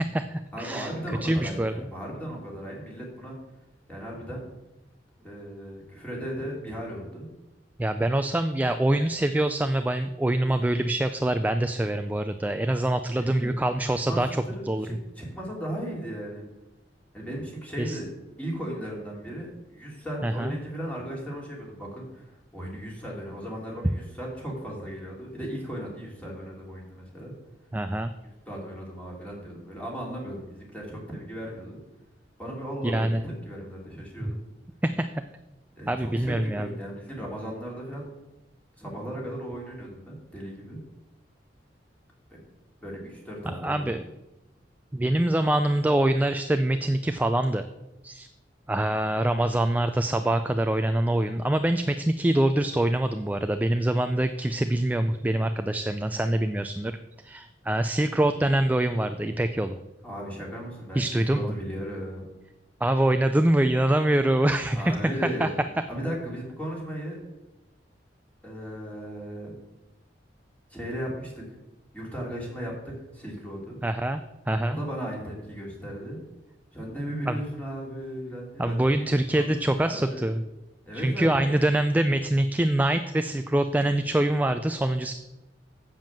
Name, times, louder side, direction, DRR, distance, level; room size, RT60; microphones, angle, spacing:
voice 1, 0.0-1.9 7.8-14.3 14.7-14.9 17.8-18.0 20.2-20.6 27.7-28.1 32.8-33.2 34.2-34.3 34.8-35.1 35.9-36.7 43.5-44.0 44.9-47.7 48.0-48.3 48.7-56.9 57.2-59.8 60.9-61.5 62.8-65.5 73.8-74.8 77.3-77.4 78.6-80.4 80.9-85.1, right 1 dB, 10° right, 8 dB, 0.3 m, -25 dB
voice 2, 0.5-3.3 3.9-4.4 5.2-7.3 13.2-13.6 14.1-16.4 17.1-18.1 18.4-27.3 28.5-31.8 32.4-34.4 35.8-38.1 38.8-40.8 42.3-42.4 42.8-44.0 60.0-62.3 64.7-65.5 65.9-67.2 68.4-69.5 70.7-71.4 71.9-73.8 74.7-76.2 76.7-79.1 79.3-79.4 79.8-80.3 80.9-81.5, equal, 10° left, -3 dB, 2.9 m, -36 dB
7.6 x 7.5 x 7.3 m, 0.98 s
head